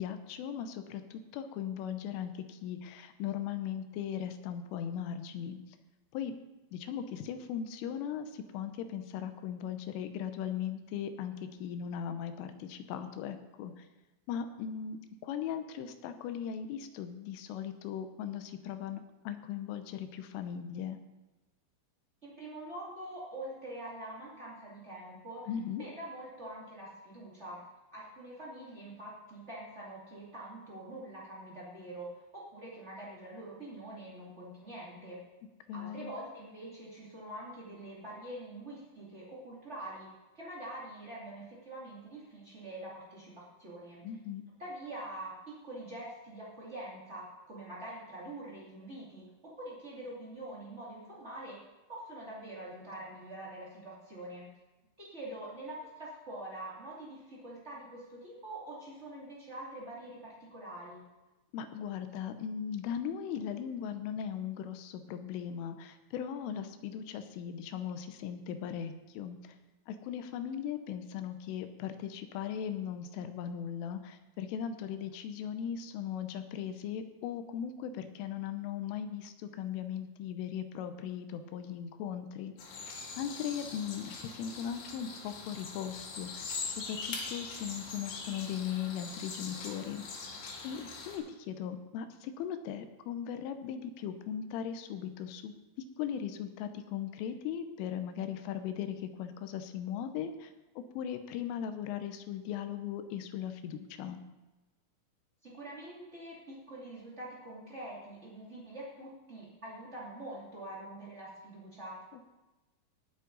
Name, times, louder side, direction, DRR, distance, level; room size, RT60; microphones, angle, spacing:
voice 1, 0.0-5.6 6.1-6.4 6.7-13.9 14.3-15.0 15.2-21.0 25.5-25.8 35.7-36.1 44.0-44.4 61.5-69.6 69.9-82.5 83.2-90.0 90.6-95.5 96.0-104.2, left 8 dB, 80° left, 9 dB, 3.3 m, -38 dB
voice 2, 22.2-25.5 25.8-27.7 27.9-35.2 35.7-40.1 40.3-44.0 44.6-51.6 51.9-54.5 55.0-61.0 105.4-112.0, right 1 dB, 85° right, -6 dB, 0.6 m, -45 dB
sound 1, 82.6-91.2, left 4 dB, 65° left, 4.0 m, -42 dB
18.5 x 8.1 x 3.9 m, 1.1 s
omnidirectional pair, 5.7 m